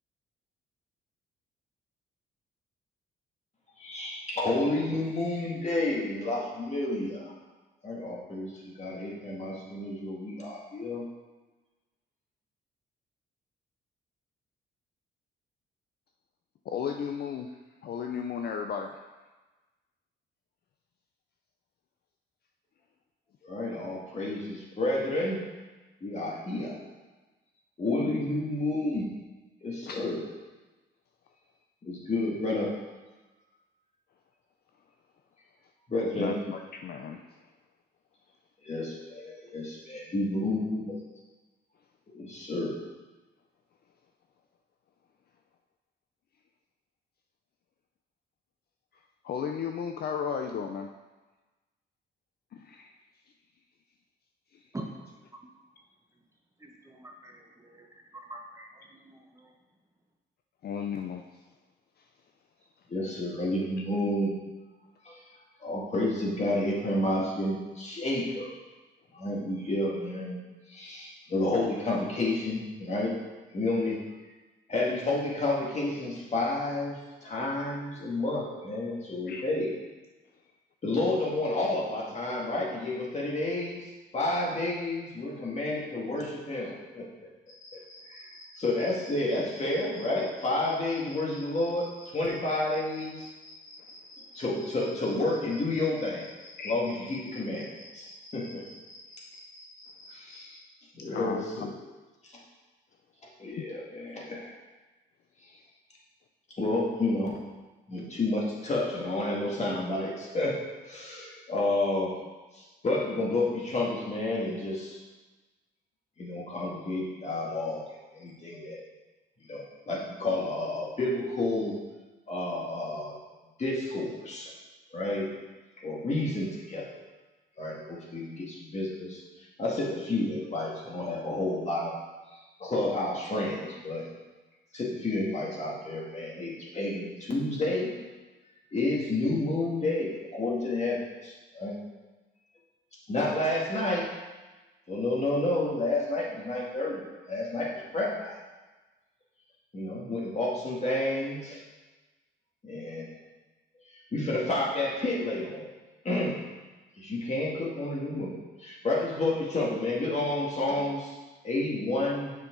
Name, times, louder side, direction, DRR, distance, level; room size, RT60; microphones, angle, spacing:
voice 1, 3.8-7.3 7.8-11.1 23.4-25.4 26.0-26.8 27.8-29.1 29.6-30.2 31.8-32.7 35.9-36.4 38.6-41.0 42.1-42.8 62.9-64.4 65.0-65.2 65.6-68.5 69.1-70.4 70.7-73.1 73.5-74.0 74.7-79.7 80.8-83.9 84.1-87.1 88.1-88.3 88.6-93.3 94.4-96.3 96.6-97.7 97.9-98.1 98.3-98.6 100.1-100.5 100.9-101.7 102.2-102.4 103.4-104.5 106.6-107.4 107.9-110.6 110.8-112.1 112.5-115.0 116.2-117.8 118.1-118.8 119.5-121.7 122.3-123.1 123.6-124.5 124.9-125.3 125.8-126.9 127.6-129.2 129.6-132.0 132.3-134.1 134.7-137.9 138.7-141.8 143.1-144.1 144.9-148.3 149.7-151.6 152.6-153.1 153.9-155.7 156.0-156.4 157.0-161.2 161.4-162.3, left 2 dB, 35° left, -3 dB, 2.1 m, -30 dB
voice 2, 16.7-17.5 17.8-19.0 29.8-30.0 36.2-37.2 49.2-50.9 52.5-53.0 54.5-54.6 60.6-61.2 79.3-79.5 96.6-96.7 101.1-101.7 103.6-103.7, left 7 dB, 50° left, 4 dB, 0.5 m, -34 dB
voice 3, 54.7-55.5 56.6-59.5, right 1 dB, 15° right, 0 dB, 1.0 m, -45 dB
sound 1, 87.5-100.6, left 1 dB, 80° left, 2.1 m, -49 dB
7.2 x 5.8 x 3.9 m, 1.2 s
cardioid pair, 90°, 20 cm